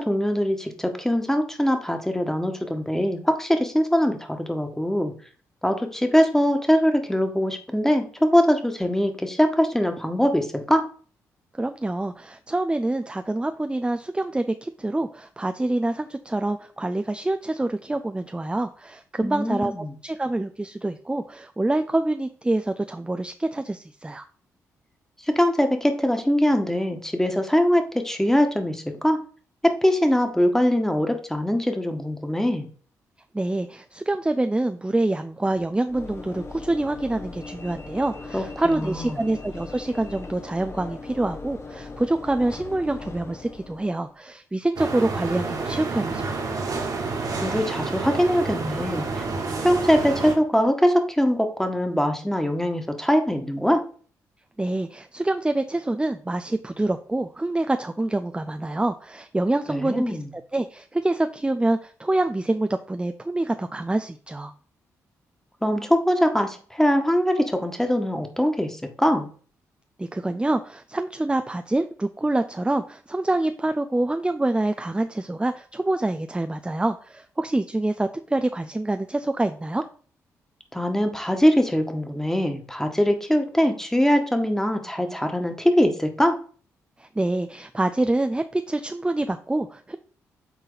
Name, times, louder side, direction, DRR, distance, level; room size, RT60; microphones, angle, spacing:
voice 1, 0.0-5.1 5.6-10.8 19.2-19.9 25.3-29.2 29.6-32.7 38.3-39.1 47.4-49.2 49.6-53.8 59.7-60.3 65.6-69.3 80.7-86.4, equal, 5° left, 6 dB, 1.6 m, -22 dB
voice 2, 11.5-19.7 20.0-24.2 33.3-46.4 54.6-64.5 70.0-79.8 87.0-90.0, right 2 dB, 15° right, 8 dB, 0.5 m, -26 dB
Train / Engine / Alarm, 35.9-44.1, left 3 dB, 35° left, 1.2 m, -39 dB
sound 1, 44.8-50.4, right 3 dB, 55° right, 2.0 m, -29 dB
8.3 x 4.0 x 4.0 m, 0.42 s
hypercardioid pair, 40°, 8 cm